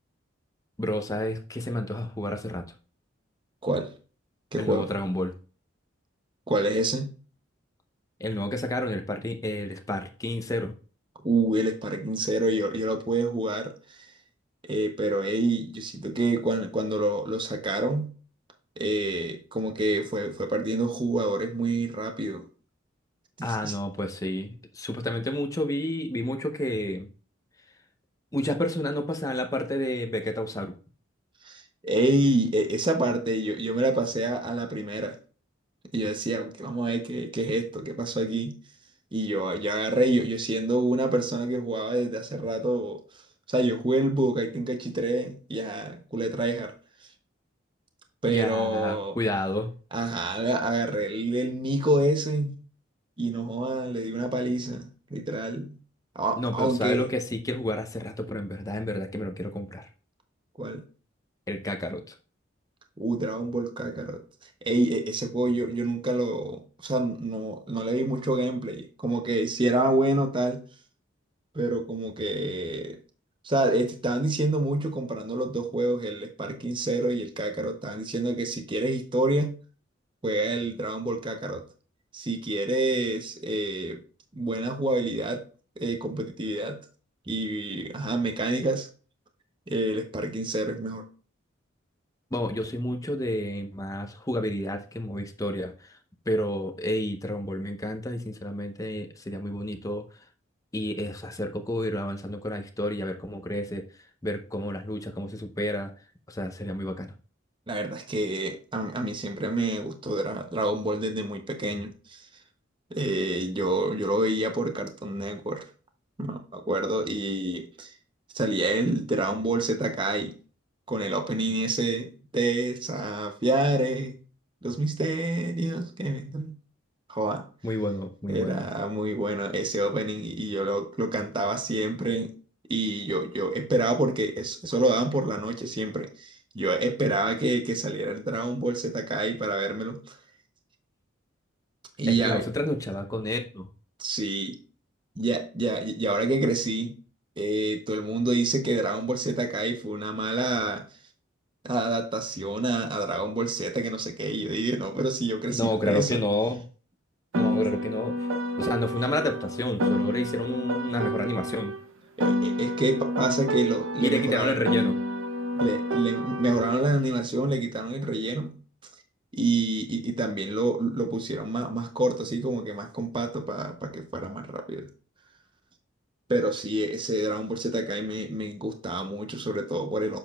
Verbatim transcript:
Bro, ¿sabes qué se me antoja jugar hace rato? ¿Cuál? ¿Qué El nuevo juego? Dragon Ball. ¿Cuál es ese? El nuevo que sacaron, el Sparking, el Sparking Zero. Uh, el Sparking Zero, yo, yo lo pude jugar, eh, pero ey, yo siento que cuando, cuando lo, lo sacaron, eh, como que fue, fue perdiendo jugadores muy rápido. Ah, Difícil. no, pues sí. Supuestamente mucho vi, vi mucho que muchas personas no pasaban la parte de Vegeta Usaru. Ey, e- esa parte yo, yo me la pasé a, a la primera. Y yo decía, "Ok, vamos a ver qué, qué es esto, qué pasó aquí". Y yo, yo agarré, yo, yo siendo una persona que jugaba desde hace rato, o sea, yo jugué el Budokai Tenkaichi tres y a culé tryhard. Ya, Pero, cuidado. ajá, aga- agarré el, el Nico ese y no joda, le di una paliza, literal. A- No, pero ¿sabes lo que Aunque, sí quiero jugar hace rato? Pero en verdad, en verdad que me lo quiero comprar. ¿cuál? El Kakarot. Uh, Dragon Ball Kakarot. Ey, e- ese juego yo, yo nunca lo, o sea, no, no le vi mucho gameplay. Como que si era bueno tal, pero como que, o sea, eh, estaban diciendo mucho comparando los dos juegos, el Sparking Zero y el Kakarot. Estaban diciendo que si quieres historia, juega el Dragon Ball Kakarot. Si quieres eh, buena jugabilidad, eh, competitividad y ajá, mecánicas, el Sparking Zero es mejor. Bueno, yo soy mucho de más jugabilidad que modo historia. Pero, hey, Dragon Ball me encanta y sinceramente sería muy bonito y es hacer Coco ir avanzando con la historia, ver cómo crece, ver cómo las luchas, cómo se supera. O sea, sería muy bacano. La verdad es que a, a mí siempre me gustó Dra- Dragon Ball desde muy pequeño. Eh, yo, yo lo veía por Cartoon Network, no me acuerdo, y salía el Dragon Ball Z Kai con el opening ese: "Desafiaré los misterios que vendrán". Joder, Muy bueno, muy bueno. era muy bueno ese opening y yo lo, lo cantaba siempre y yo, yo esperaba porque eso, eso lo daban por la noche siempre. Yo esperaba que, que saliera el Dragon Ball Z Kai para vérmelo. Es Y verdad, ya, nosotros luchaba con él, ¿no? sí, ya, ya, y ahora que crecí, eh, todo el mundo dice que Dragon Ball Z Kai fue una mala adaptación a, a Dragon Ball Z, que no sé qué. Y yo dije, no, pero si yo crecí No, con claro que eso. no. No, claro que no. O sea, no fue una mala adaptación, solo le hicieron un- una mejor animación. Eh, eh, Es que pa- pasa que lo, le Y le quitaron el mejoraron, relleno. le, le mejoraron la animación, le quitaron el relleno y, y- y también lo, lo pusieron más, más corto, así como que más compacto para que fuera más rápido. Pero sí, ese Dragon Ball Z Kai me, me gustaba mucho, sobre todo por el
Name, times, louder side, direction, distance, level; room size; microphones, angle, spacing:
voice 1, 0.8-2.6 4.6-5.3 8.2-10.7 23.4-27.1 28.3-30.7 48.3-49.7 56.4-59.9 61.5-62.1 92.3-96.0 96.3-100.1 100.7-103.8 104.2-105.9 106.3-107.1 127.6-128.6 142.0-143.7 155.5-156.6 157.4-158.3 158.6-161.7 164.0-164.9, left 1 dB, 15° left, 0.7 m, -30 dB
voice 2, 3.6-3.9 4.5-4.9 6.5-7.1 11.2-14.0 14.7-18.1 18.8-22.4 23.4-23.8 31.4-35.2 35.9-38.6 39.1-43.0 43.5-46.7 48.2-49.2 49.9-52.6 53.2-55.8 56.1-57.1 60.6-60.8 63.0-64.2 64.6-70.6 71.5-73.0 73.4-79.5 80.2-81.6 82.1-84.0 84.3-85.4 85.8-86.8 87.3-88.9 89.7-91.0 107.7-112.3 112.9-115.6 116.2-117.9 118.3-120.3 120.9-124.2 124.6-126.5 127.1-127.5 128.3-132.3 132.7-140.2 142.0-142.4 144.0-144.6 145.2-147.0 147.4-150.8 151.6-156.2 162.2-164.6 165.6-168.6 169.3-174.9 176.3-180.2, right 2 dB, 25° right, 0.7 m, -27 dB
Piano, 157.3-161.8 162.2-166.8, equal, 75° right, 0.6 m, -28 dB
7.7 x 6.7 x 2.3 m
head